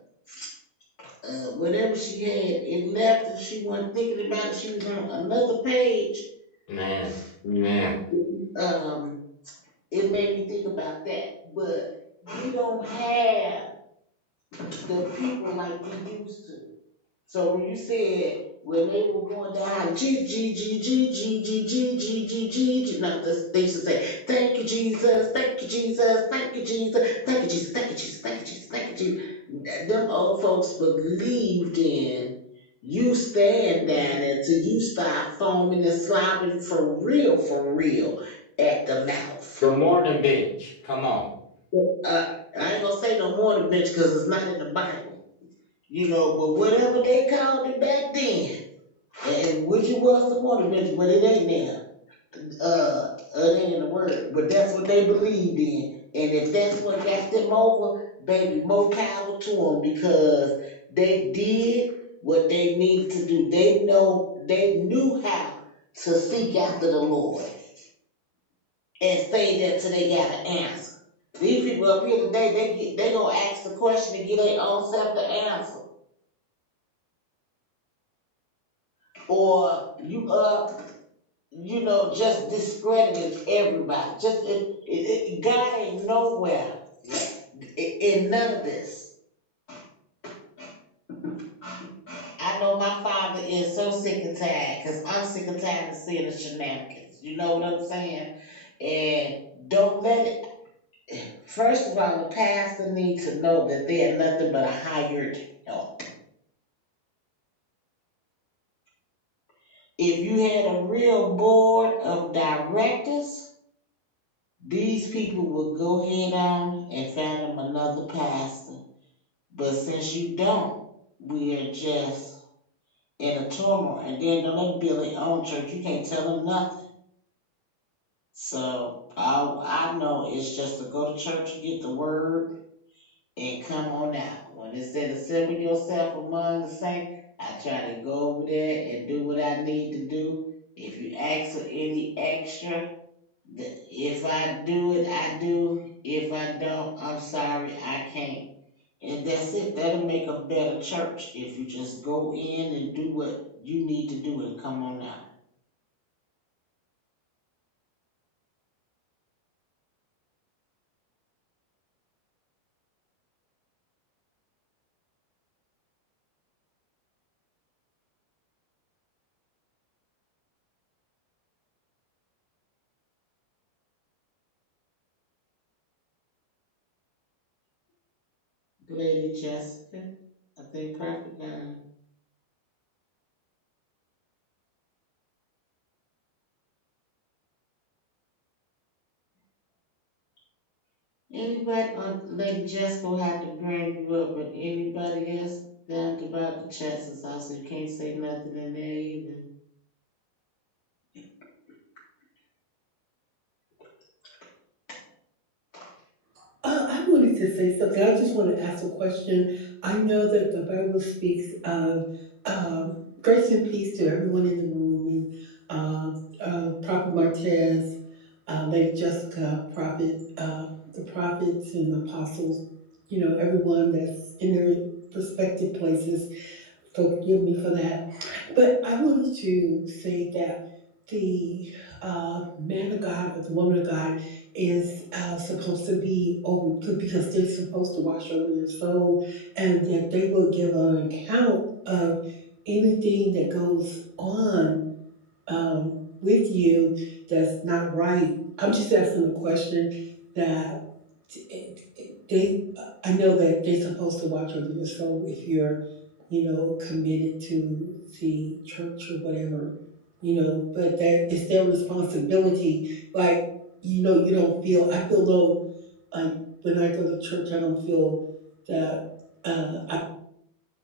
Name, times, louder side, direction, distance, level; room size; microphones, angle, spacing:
voice 1, 1.0-6.2 7.0-7.3 8.1-9.2 9.9-11.9 12.2-13.7 14.5-16.6 17.3-18.4 18.6-32.3 32.8-39.6 41.7-45.1 45.9-48.6 49.1-51.8 52.3-55.8 56.1-61.9 62.2-65.5 65.9-67.8 69.0-70.9 71.3-75.6 79.1-80.9 81.5-84.6 84.9-86.7 87.0-89.0 89.7-89.8 90.2-90.7 91.1-100.4 101.1-105.9 110.0-113.4 114.6-118.8 119.5-120.7 121.2-122.4 123.2-126.7 128.4-128.9 129.2-132.4 133.4-137.0 137.4-140.3 140.8-142.9 143.5-148.4 149.0-155.2 178.9-180.0 180.7-181.8 191.3-195.5 195.9-199.4 201.1-201.2 205.7-205.9, left 1 dB, 45° left, 2.3 m, -25 dB
voice 2, 6.7-7.1 7.4-8.0 34.2-34.3 39.6-41.3, left 3 dB, 80° left, 5.4 m, -23 dB
voice 3, 206.6-212.0 212.4-212.9 213.2-216.1 216.4-217.8 218.5-220.7 220.9-222.6 223.1-224.1 224.4-224.8 225.1-226.7 226.9-230.6 231.1-241.6 241.9-242.3 242.7-244.8 245.5-245.9 246.2-248.3 248.6-250.1 250.4-250.8 251.3-255.7 256.3-259.7 260.2-263.4 263.8-265.5 266.1-266.3 266.6-268.1 268.7-269.0 269.4-270.0, right 1 dB, 60° right, 6.4 m, -24 dB
16.0 x 6.2 x 2.6 m
omnidirectional pair, 5.0 m